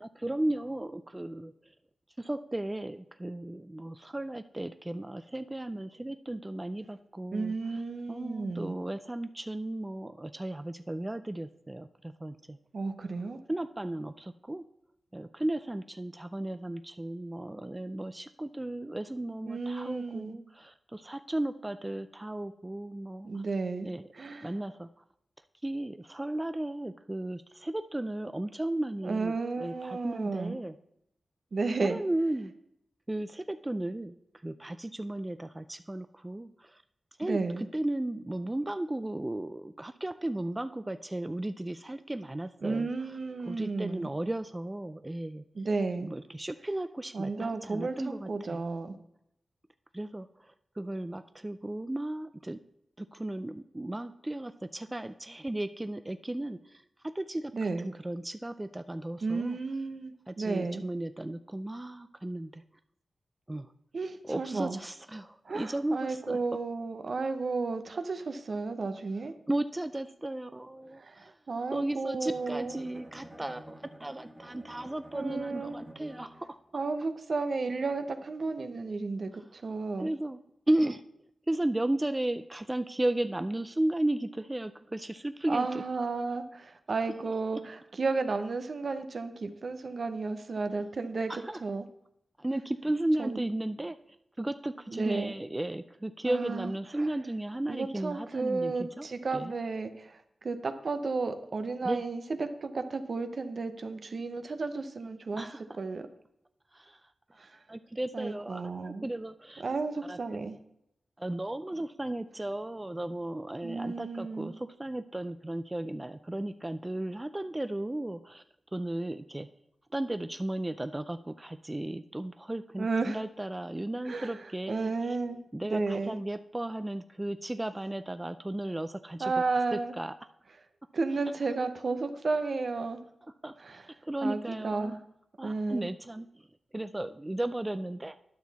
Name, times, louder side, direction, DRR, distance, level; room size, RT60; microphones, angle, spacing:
voice 1, 0.0-1.5 2.2-7.5 8.1-12.6 13.5-14.6 15.1-23.4 23.8-24.1 24.4-24.9 25.6-29.3 29.6-30.7 31.9-32.5 33.1-36.8 37.2-42.9 43.4-45.4 46.0-48.6 49.9-52.6 53.0-56.8 57.1-57.5 57.9-59.6 60.3-62.6 63.5-63.7 64.2-66.4 69.5-71.3 71.7-76.5 80.0-80.4 80.7-81.0 81.5-85.7 91.3-91.6 92.4-99.1 99.3-99.5 101.8-102.0 105.4-105.6 106.7-107.0 107.3-109.6 110.1-110.2 111.2-118.4 118.7-119.5 119.9-125.2 125.5-129.3 129.7-130.1 133.4-134.9 135.4-136.5 136.7-138.2, right 1 dB, 20° right, 11 dB, 0.4 m, -35 dB
voice 2, 7.3-8.8 12.7-13.4 19.4-20.4 23.2-24.5 29.0-30.6 31.5-32.0 37.2-37.6 42.6-44.1 45.5-46.1 47.1-49.0 57.5-57.9 59.2-60.8 63.9-64.8 65.4-69.3 71.0-72.8 75.1-75.8 76.7-80.1 85.5-91.3 91.6-91.9 93.2-93.4 94.9-95.3 96.2-97.1 97.7-106.1 107.4-107.5 108.1-109.1 109.6-110.6 113.6-114.6 122.8-123.2 124.0-126.2 129.2-129.9 130.9-133.0 133.6-133.8 134.2-135.0 135.4-135.9, right 3 dB, 65° right, 9 dB, 0.7 m, -33 dB
Bowed string instrument, 72.2-76.6, equal, 5° right, 1.4 m, -50 dB
9.6 x 6.1 x 4.1 m, 0.79 s
cardioid pair, 50°, 0 cm